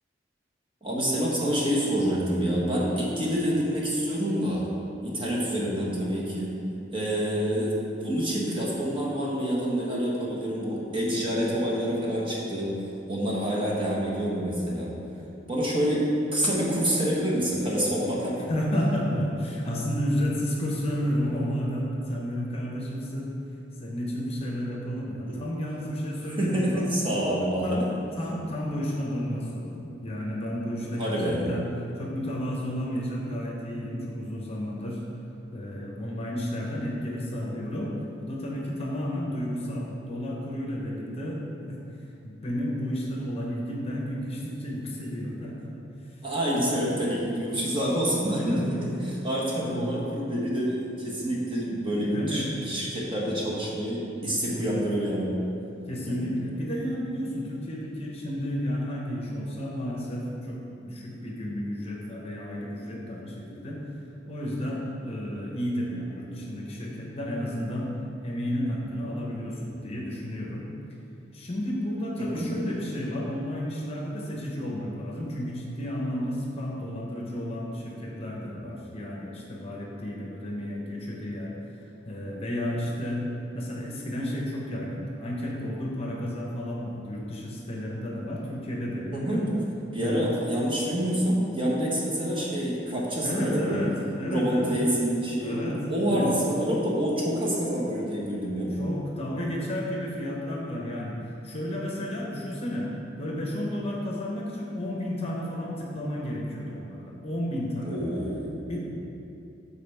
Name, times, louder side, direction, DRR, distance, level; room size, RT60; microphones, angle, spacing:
voice 1, 0.8-4.7 5.0-6.6 6.9-7.8 8.0-12.7 13.1-14.9 15.5-18.4 26.4-27.8 30.8-31.5 46.2-55.4 56.1-56.3 72.2-72.5 89.1-89.5 89.9-93.8 94.3-95.6 95.9-98.7 107.8-108.8, equal, 25° right, -5 dB, 1.4 m, -27 dB
voice 2, 18.4-23.3 23.8-26.9 27.6-27.8 28.2-35.0 35.5-37.9 38.2-45.7 46.6-46.8 48.2-48.7 49.6-50.1 52.1-52.5 54.3-55.0 55.9-63.8 64.3-68.0 68.2-70.7 71.3-81.6 82.0-83.3 83.5-89.5 90.0-90.3 93.2-94.8 95.4-96.4 98.8-102.9 103.2-108.1 108.7-108.8, equal, 35° left, -3 dB, 1.0 m, -32 dB
12.5 x 4.3 x 3.5 m, 2.7 s
head